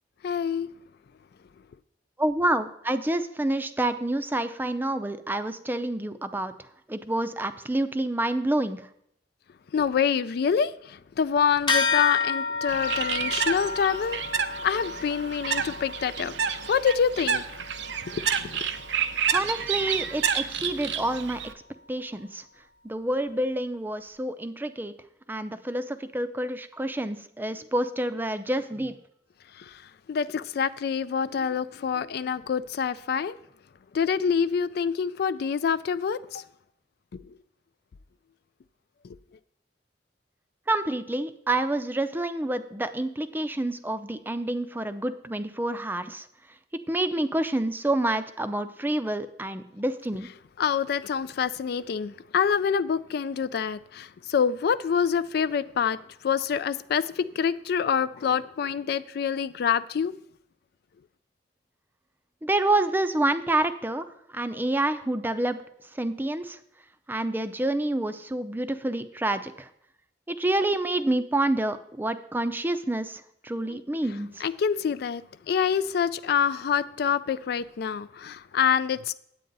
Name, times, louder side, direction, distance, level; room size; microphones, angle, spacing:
voice 1, 0.2-0.7 9.7-10.7 11.2-14.2 14.6-16.3 16.7-17.4 30.1-33.4 33.9-36.4 37.1-37.2 50.6-56.0 56.2-60.1 74.4-75.2 75.5-79.1, left 7 dB, 65° left, 0.4 m, -26 dB
voice 2, 2.2-6.5 6.9-8.8 19.3-21.4 21.9-22.4 22.8-24.9 25.3-28.9 40.7-46.3 46.9-50.3 62.4-64.0 64.3-65.6 65.9-66.6 67.1-69.7 70.3-74.4, right 1 dB, 10° right, 0.5 m, -28 dB
sound 1, 11.7-21.5, left 5 dB, 30° left, 0.9 m, -32 dB
Bird, 12.7-21.5, right 7 dB, 90° right, 0.6 m, -30 dB
9.1 x 8.5 x 4.0 m
head